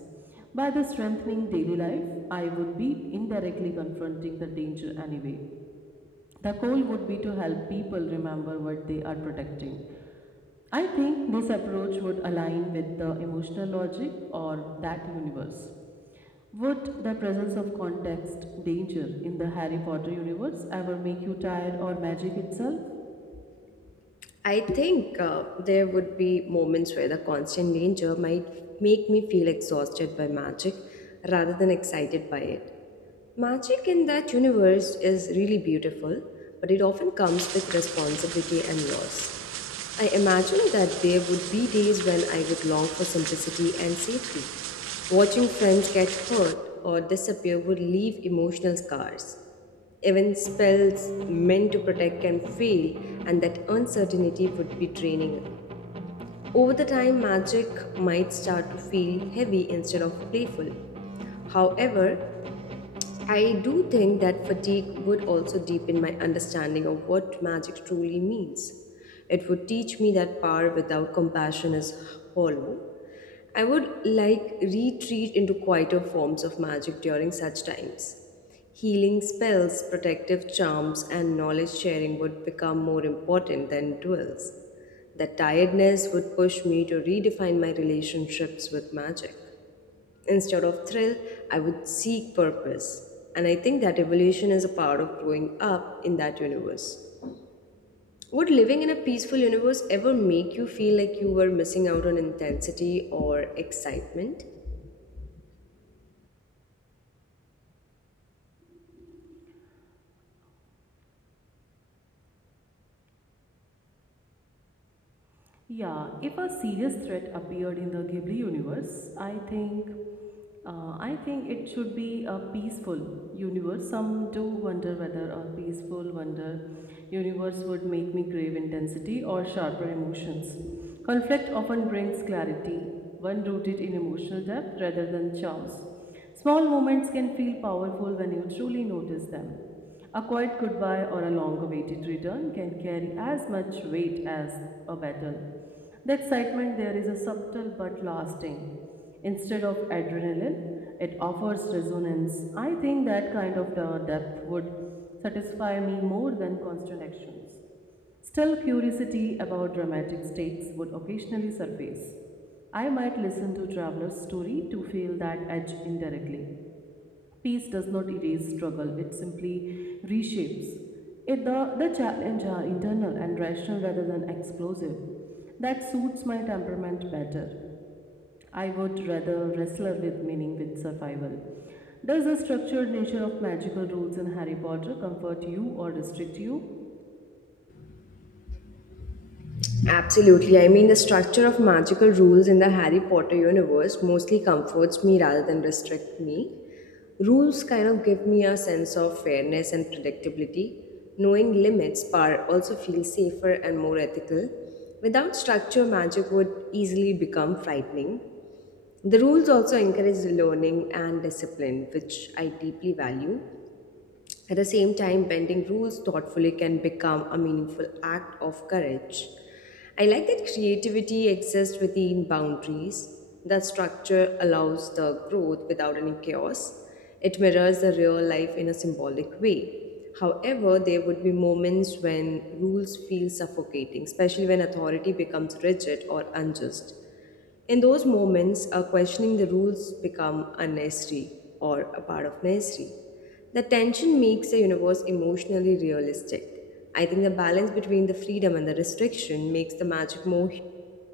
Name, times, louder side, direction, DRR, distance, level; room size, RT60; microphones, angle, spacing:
voice 1, 0.4-2.0 2.3-5.4 6.4-9.8 10.7-15.7 16.5-18.2 18.6-22.8 109.0-109.4 115.7-118.8 119.2-119.8 120.6-126.6 126.9-132.9 133.2-135.8 136.1-139.5 140.1-144.5 144.9-145.4 146.0-148.7 149.2-150.6 151.0-154.7 155.2-157.4 158.3-162.0 162.7-166.4 167.4-170.5 171.3-175.0 175.6-177.5 178.5-181.4 181.7-186.6, equal, 10° right, 4 dB, 2.2 m, -30 dB
voice 2, 24.4-28.4 28.8-32.6 33.4-36.2 36.6-39.3 40.0-44.5 45.1-49.3 50.0-51.0 51.3-55.4 56.5-60.7 61.2-62.2 63.3-68.7 69.0-72.8 73.2-78.1 78.8-84.4 85.2-89.3 90.3-93.0 93.3-97.0 97.2-97.4 98.3-104.4 189.4-196.5 197.2-200.7 201.2-204.5 205.0-208.2 209.0-213.4 214.5-219.3 219.5-223.1 223.4-226.7 227.2-229.7 230.1-236.8 237.7-241.3 241.6-242.9 243.5-246.4 246.9-250.6, left 3 dB, 40° left, 13 dB, 0.5 m, -24 dB
sound 1, 37.3-46.5, right 11 dB, 75° right, 0.6 m, -36 dB
sound 2, 50.4-67.0, right 1 dB, 30° right, 1.1 m, -40 dB
22.5 x 22.0 x 7.9 m, 2.5 s
head